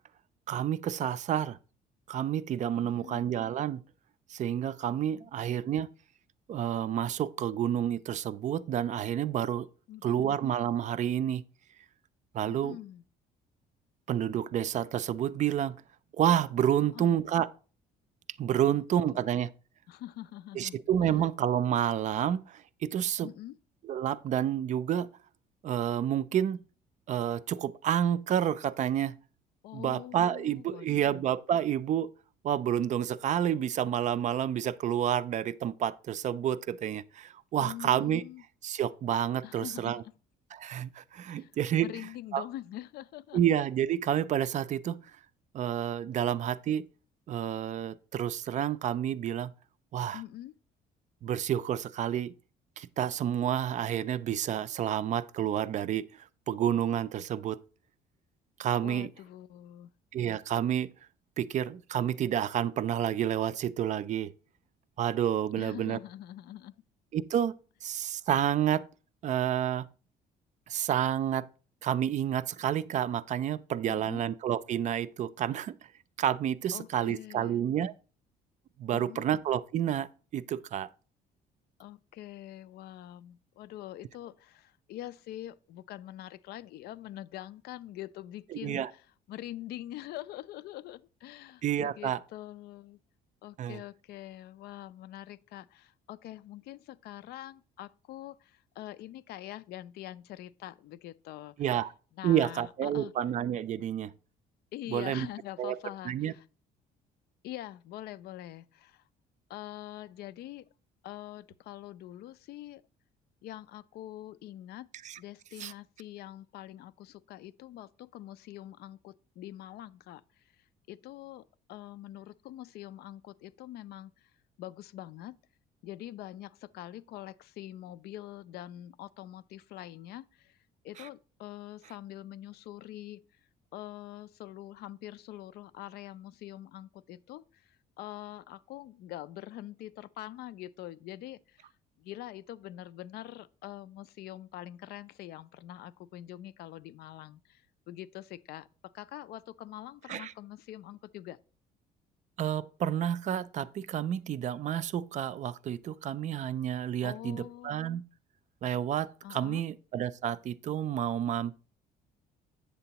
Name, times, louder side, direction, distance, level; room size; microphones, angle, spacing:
voice 1, 0.5-1.6 2.1-3.8 4.3-5.9 6.5-9.7 10.0-11.4 12.3-12.8 14.1-15.7 16.1-17.5 18.4-19.5 20.6-23.3 23.9-25.1 25.6-26.6 27.1-29.1 29.7-32.1 32.4-38.2 38.6-40.0 40.5-41.9 42.3-42.4 43.3-45.0 45.5-46.8 47.3-49.5 49.9-50.2 51.2-52.3 52.8-57.6 58.6-59.1 60.1-60.9 61.4-64.3 65.0-66.0 67.1-67.5 67.8-68.9 69.2-69.9 70.7-71.5 71.8-75.8 76.2-77.9 78.8-80.9 88.5-88.9 91.6-92.2 93.6-93.8 101.6-101.9 102.2-104.1 104.9-105.3 105.6-105.8 106.0-106.3 115.0-115.2 115.6-115.7 131.0-131.1 150.1-150.3 152.4-158.0 158.6-161.6, right 10 dB, 45° right, 0.4 m, -29 dB
voice 2, 2.8-3.3 5.0-5.3 9.9-10.3 12.5-13.0 16.8-17.2 18.6-18.8 19.1-19.2 19.9-21.1 23.2-23.6 29.6-31.2 37.6-38.4 39.4-40.0 41.3-43.4 50.1-50.5 58.8-59.9 65.6-66.7 73.9-74.2 76.7-77.6 78.9-79.4 81.8-93.0 93.4-101.7 102.2-103.1 104.7-106.5 107.4-109.0 109.5-110.7 111.0-112.8 113.4-114.9 115.2-124.3 124.6-125.4 125.8-130.6 130.8-133.2 133.7-141.7 142.0-151.4 157.0-157.7 159.2-159.6, left 14 dB, 70° left, 0.4 m, -44 dB
8.1 x 6.8 x 2.8 m
cardioid pair, 110°, 17 cm